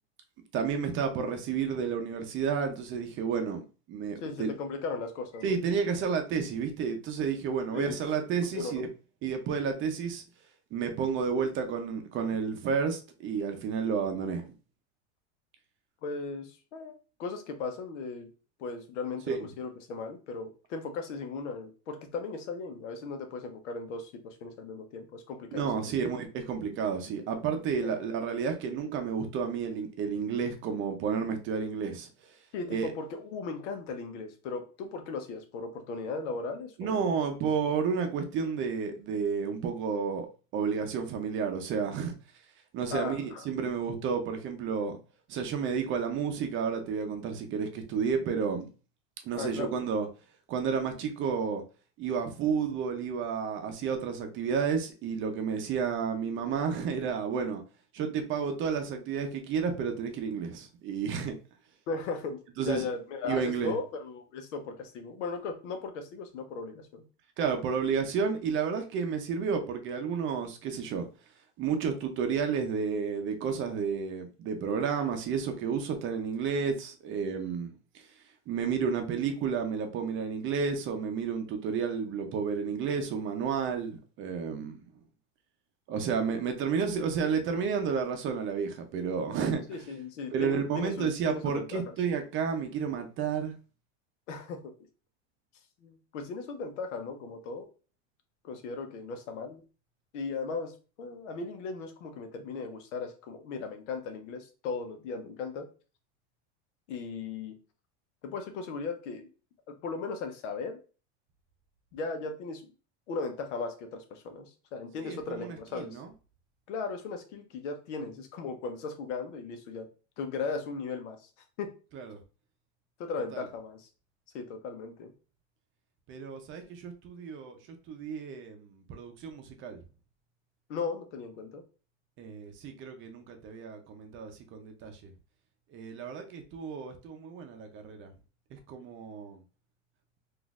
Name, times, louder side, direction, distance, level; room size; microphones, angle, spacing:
voice 1, 0.5-3.6 3.9-4.5 5.4-8.9 9.2-10.2 10.7-14.5 19.3-19.5 25.5-32.4 32.7-32.9 36.8-40.3 40.5-42.1 42.7-45.0 45.3-48.7 49.2-50.1 50.5-51.6 52.0-57.6 57.9-61.4 62.6-62.8 63.2-63.7 67.4-71.1 71.6-78.1 78.5-84.8 85.9-89.6 90.3-93.6 115.0-116.1 121.9-122.2 123.3-123.4 126.1-127.6 127.9-129.8 132.2-135.1 135.7-138.1 138.5-139.4, right 6 dB, 35° right, 0.6 m, -31 dB
voice 2, 4.2-5.5 7.7-8.0 8.5-8.8 16.0-18.3 18.6-25.9 27.8-28.0 32.5-37.1 42.9-43.4 49.4-49.7 61.9-62.4 62.6-67.0 89.7-91.9 94.3-94.6 95.8-97.7 98.4-99.6 100.1-100.7 101.0-105.7 106.9-107.5 108.2-109.3 109.7-110.8 111.9-112.7 113.1-116.0 116.7-119.9 120.2-121.3 121.6-121.7 123.0-123.9 124.3-125.1 130.7-131.6, left 4 dB, 80° left, 0.9 m, -37 dB
3.9 x 2.6 x 2.4 m
supercardioid pair, 130°, 36 cm